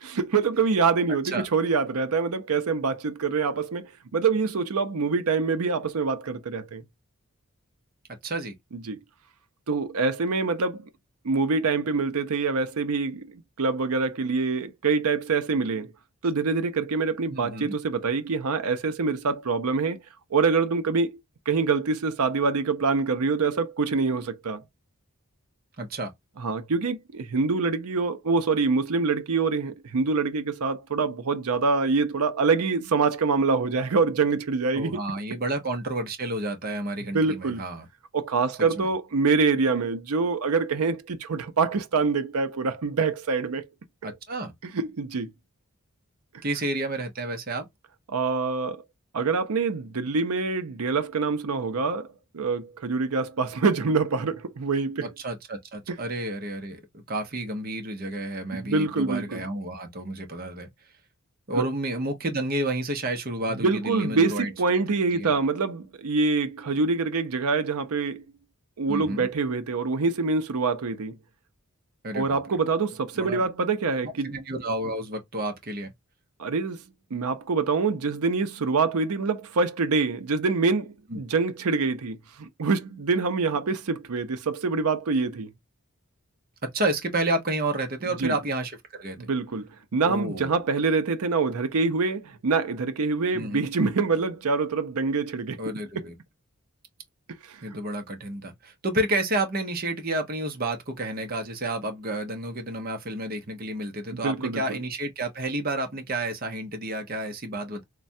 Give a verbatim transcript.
मतलब कभी याद ही नहीं होती, अच्छा। कुछ और ही याद रहता है, मतलब कैसे हम बातचीत कर रहे हैं आपस में। मतलब ये सोच लो आप मूवी टाइम में भी आपस में बात करते रहते हैं। अच्छा जी। जी। तो ऐसे में मतलब मूवी टाइम पे मिलते थे या वैसे भी क्लब वगैरह के लिए कई टाइप से ऐसे मिले। तो धीरे-धीरे करके मैंने अपनी हुँ, बातचीत हुँ। उसे बताई कि हाँ, ऐसे-ऐसे मेरे साथ प्रॉब्लम है और अगर तुम कभी कहीं गलती से शादी-वादी का प्लान कर रही हो तो ऐसा कुछ नहीं हो सकता। अच्छा। हाँ, क्योंकि हिंदू लड़की और वो सॉरी मुस्लिम लड़की और हि हिंदू लड़के के साथ थोड़ा बहुत ज़्यादा ये थोड़ा अलग ही समाज का मामला हो जाएगा और जंग छिड़ ओह! जाएगी। हाँ, ये बड़ा कंट्रोवर्शियल हो जाता है हमारी कंट्री में। बिल्कुल। हाँ, और ख़ासकर सच तो में। मेरे एरिया में जो अगर कहें कि छोटा पाकिस्तान दिखता है पूरा बैक साइड में। अच्छा! जी। किस एरिया में रहते हैं वैसे आप? अ, अगर आपने दिल्ली में डी एल एफ का नाम सुना होगा अ, खजूरी के आस-पास में जमुना पार वहीं पे। अच्छा, अच्छा, अच्छा, अच्छा। अरे, अरे, अरे! काफ़ी गंभीर जगह है, मैं भी एक दो बिल्कुल, बार बिल्कुल। गया हूँ वहाँ तो मुझे पता है। और र मे मुख्य दंगे वहीं से शायद शुरुआत हुई थी बिल्कुल, दिल्ली में जो बेसिक रॉयट्स हुए पॉइंट थे। ही यही जी था हाँ। मतलब ये खजूरी करके एक जगह है जहाँ पे वो हुँ, लोग हुँ। बैठे हुए थे और वहीं से मेन शुरुआत हुई थी। अरे और बाप रे! आपको बता दूँ सबसे बड़ी बड़ा बात पता है क्या है कि टॉक्सिसिटी हो रहा होगा उस वक़्त तो आपके लिए। अरे स मैं आपको बताऊँ जिस दिन ये शुरुआत हुई थी मतलब फर्स्ट डे जिस दिन मेन हुँ। जंग छिड़ गई थी, उस दिन हम यहाँ पे शिफ्ट हुए थे, सबसे बड़ी बात तो ये थी। अच्छा, इसके पहले आप कहीं और रहते थे और जी, फिर आप यहाँ शिफ्ट कर गए थे। बिल्कुल। ना हम ओह! जहाँ पहले रहते थे ना उधर के ही हुए, ना इधर के ही हुए, हुँ, हुँ। बीच में मतलब चारों तरफ दंगे छिड़ गए। अरे रे रे! ये तो बड़ा कठिन था। तो फिर कैसे आपने इनिशिएट किया अपनी उस बात को कहने का? जैसे आप अब ग दंगों के दिनों में आप फ़िल्में देखने के लिए मिलते थे, तो आपने बिल्कुल, क्या बिल्कुल। इनिशिएट क्या पहली बार आपने क्या ऐसा हिंट दिया, क्या ऐसी बात बत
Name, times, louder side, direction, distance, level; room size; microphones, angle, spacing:
voice 1, 0.0-6.8 8.7-9.0 9.7-10.9 11.2-15.9 16.2-20.0 20.3-21.2 21.5-24.6 26.4-35.0 37.1-37.6 38.1-43.7 44.0-44.1 44.7-45.3 48.1-48.8 49.1-52.1 52.3-55.1 55.9-56.0 58.5-59.4 61.6-61.7 63.5-68.2 68.8-71.1 72.1-74.4 76.4-76.8 77.1-85.5 88.2-88.4 89.2-95.6 97.4-97.6 104.1-104.8, right 4 dB, 85° right, 0.6 m, -25 dB
voice 2, 8.2-8.5 17.3-17.7 25.8-26.1 34.7-37.8 38.8-38.9 44.0-44.5 46.4-47.7 55.2-60.7 61.5-64.8 65.1-65.4 68.9-69.3 72.0-72.4 73.2-73.5 74.0-75.9 81.1-81.2 86.6-89.3 90.0-90.5 93.3-93.6 95.6-96.1 97.6-107.8, right 1 dB, 40° right, 0.8 m, -30 dB
3.2 x 2.2 x 2.6 m
head